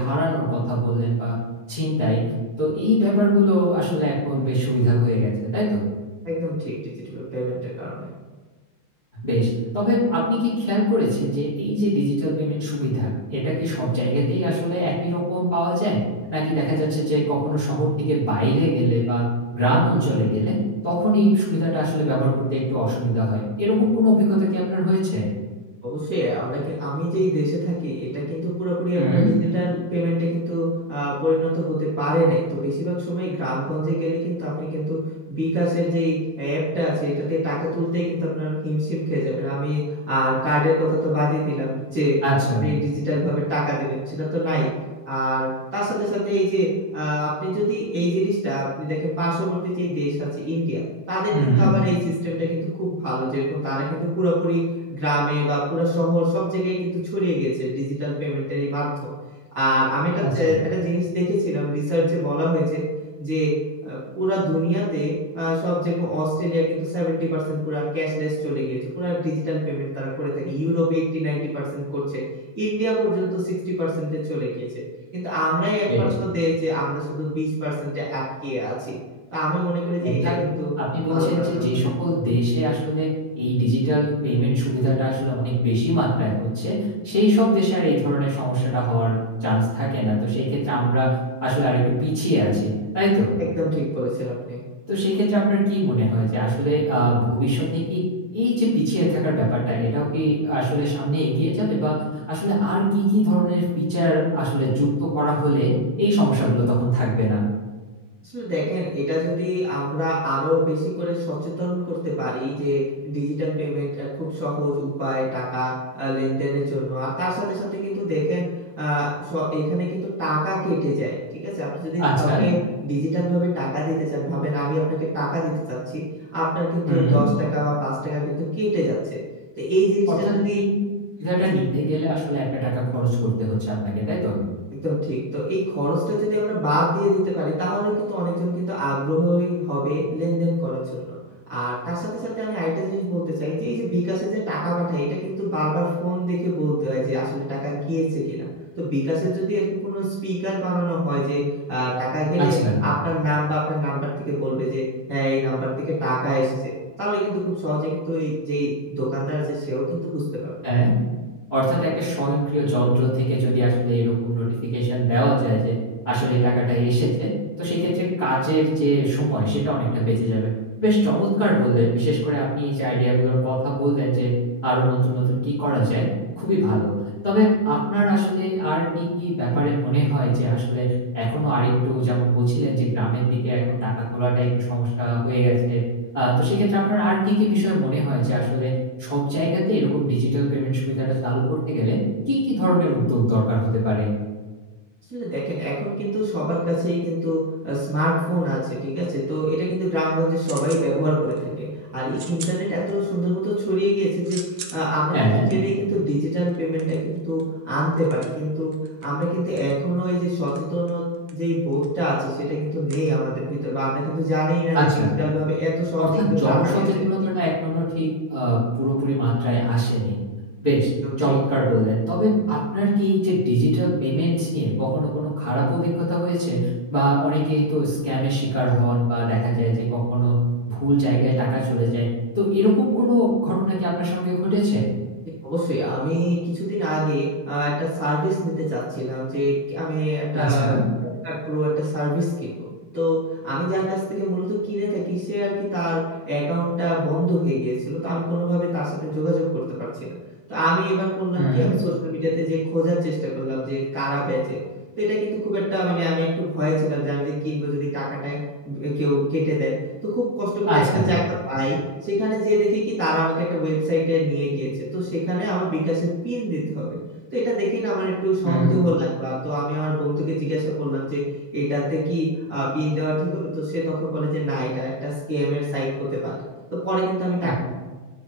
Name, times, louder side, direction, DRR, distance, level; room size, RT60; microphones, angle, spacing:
voice 1, 0.0-1.3 1.7-2.3 2.6-5.9 9.2-16.0 16.3-19.3 19.5-20.6 20.8-25.3 28.9-29.3 42.2-42.7 51.3-51.7 60.2-60.5 75.8-76.0 80.0-80.4 80.8-83.1 83.3-93.4 94.9-98.0 98.3-105.7 106.0-107.4 122.0-122.4 126.8-127.2 130.1-130.7 131.2-134.4 152.4-152.8 160.6-160.9 161.5-165.7 166.0-167.3 167.6-170.5 170.8-174.4 174.6-176.1 176.3-176.9 177.2-185.8 186.1-192.0 192.2-194.1 205.1-205.5 214.7-215.1 216.0-220.2 220.6-230.4 230.6-232.1 232.3-234.8 240.3-240.8 251.3-251.7 260.6-261.1 268.4-268.7 277.4-277.5, equal, 55° left, -11 dB, 0.6 m, -21 dB
voice 2, 6.2-8.1 25.8-35.0 35.3-42.2 42.4-44.7 45.0-50.8 51.1-52.0 52.2-54.6 54.9-59.1 59.5-62.8 63.2-63.5 63.8-72.2 72.5-74.8 75.1-79.0 79.3-80.7 81.1-81.5 93.4-94.6 108.2-118.4 118.8-121.2 121.4-122.5 122.8-126.0 126.3-129.2 129.6-130.6 131.5-131.6 134.8-141.1 141.5-148.5 148.8-151.4 151.7-154.8 155.1-156.7 157.0-160.5 195.1-208.7 209.0-211.0 211.3-217.0 221.0-221.3 235.4-240.8 241.2-242.6 242.9-250.2 250.5-254.6 255.0-258.4 258.6-259.7 260.0-261.2 261.5-267.0 267.3-271.2 271.5-276.3 276.8-277.5, equal, 45° right, -11 dB, 1.6 m, -24 dB
sound 1, 200.4-200.9 201.2-201.7 202.1-203.3 203.7-213.7, right 8 dB, 90° right, 2.3 m, -42 dB
11.0 x 3.9 x 3.1 m, 1.3 s
omnidirectional pair, 5.3 m